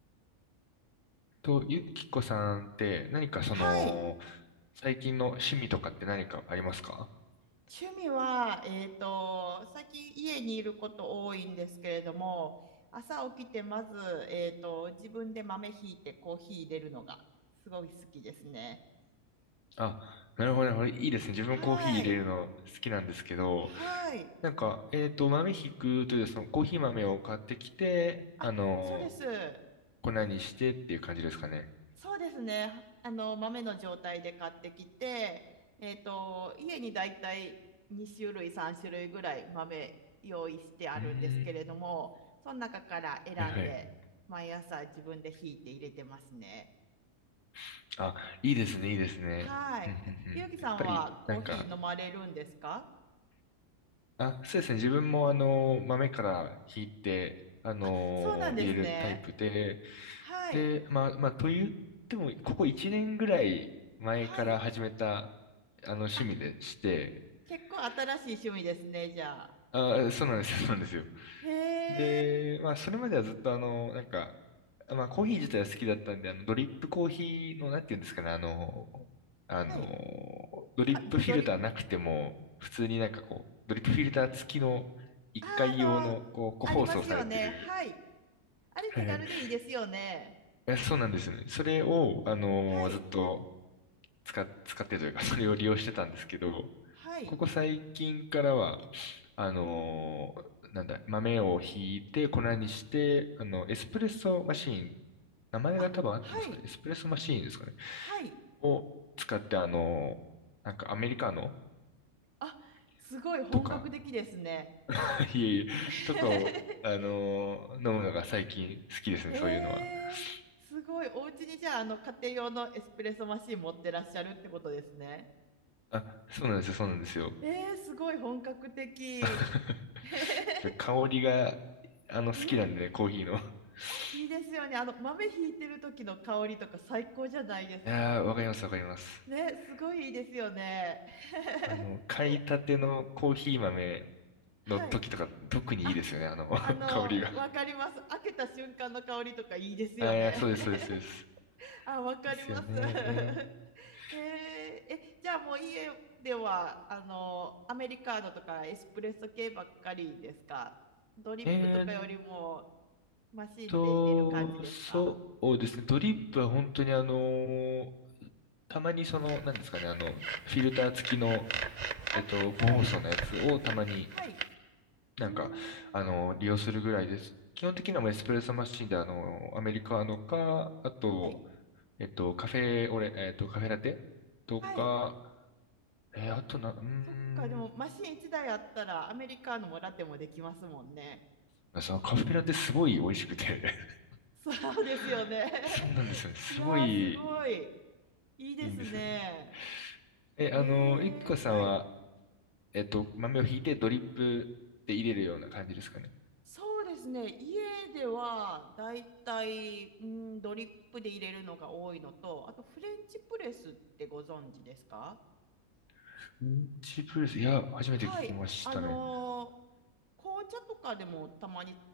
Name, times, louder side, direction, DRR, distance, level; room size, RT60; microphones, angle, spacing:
voice 1, 1.4-4.1 4.8-7.1 19.8-24.1 24.4-29.1 30.0-31.7 40.9-41.5 43.4-43.7 47.5-49.5 49.9-50.4 50.8-51.0 51.3-51.6 54.2-57.3 57.6-61.7 62.1-63.7 64.0-65.3 65.8-67.1 69.7-71.5 71.9-74.3 74.9-79.0 79.5-82.3 82.6-83.4 83.7-84.8 85.6-87.6 88.9-89.5 90.7-93.5 94.3-96.7 97.3-104.9 105.5-108.2 108.6-108.8 109.2-110.1 110.6-111.5 113.6-113.8 114.9-116.5 116.8-119.7 120.0-120.4 125.9-127.3 129.2-130.4 130.8-131.6 132.1-133.5 133.7-134.2 137.9-139.2 141.7-144.0 144.7-147.3 150.0-151.2 151.8-151.9 152.5-153.4 153.9-154.2 161.4-161.9 163.7-165.1 165.4-167.9 168.7-171.4 172.3-174.1 175.2-177.3 177.6-180.7 181.0-181.3 182.0-184.0 184.5-185.1 186.1-187.7 191.7-193.9 194.9-195.2 195.6-197.2 198.6-198.9 199.5-200.0 200.4-201.8 202.7-204.4 204.9-206.1 216.1-219.0, left 5 dB, 60° left, 12 dB, 1.6 m, -32 dB
voice 2, 3.5-4.0 7.7-12.5 12.9-17.2 17.7-18.8 21.5-22.1 23.7-24.3 28.4-28.5 28.9-29.6 32.0-35.4 35.8-37.6 37.9-39.9 40.2-42.1 42.5-43.9 44.3-46.7 49.4-49.9 50.3-52.9 57.8-59.2 60.2-60.7 64.2-64.5 66.2-66.3 67.5-69.5 71.4-72.2 79.7-79.9 80.9-81.0 81.3-81.5 85.4-86.1 86.6-88.0 88.8-90.3 92.7-93.0 97.0-97.3 105.8-105.9 106.2-106.6 108.0-108.3 112.4-114.7 115.9-117.1 119.3-120.2 120.7-125.3 127.4-129.4 130.0-130.7 132.4-132.7 134.1-138.2 139.3-141.9 142.2-142.4 144.7-145.0 145.8-146.0 146.6-150.9 151.6-153.5 153.8-160.7 161.2-161.5 161.9-162.6 163.3-165.1 172.1-172.2 172.6-172.9 174.1-174.4 175.2-176.0 181.2-181.3 184.6-184.9 186.3-186.4 187.1-191.2 194.4-196.2 196.5-197.7 198.4-199.5 200.6-201.7 206.5-215.2 218.0-218.3 218.6-219.5 220.2-221.7, right 5 dB, 75° right, 10 dB, 2.0 m, -38 dB
sound 1, 169.2-174.5, right 5 dB, 35° right, 0.8 m, -38 dB
26.5 x 19.0 x 8.3 m, 1.1 s
omnidirectional pair, 1.5 m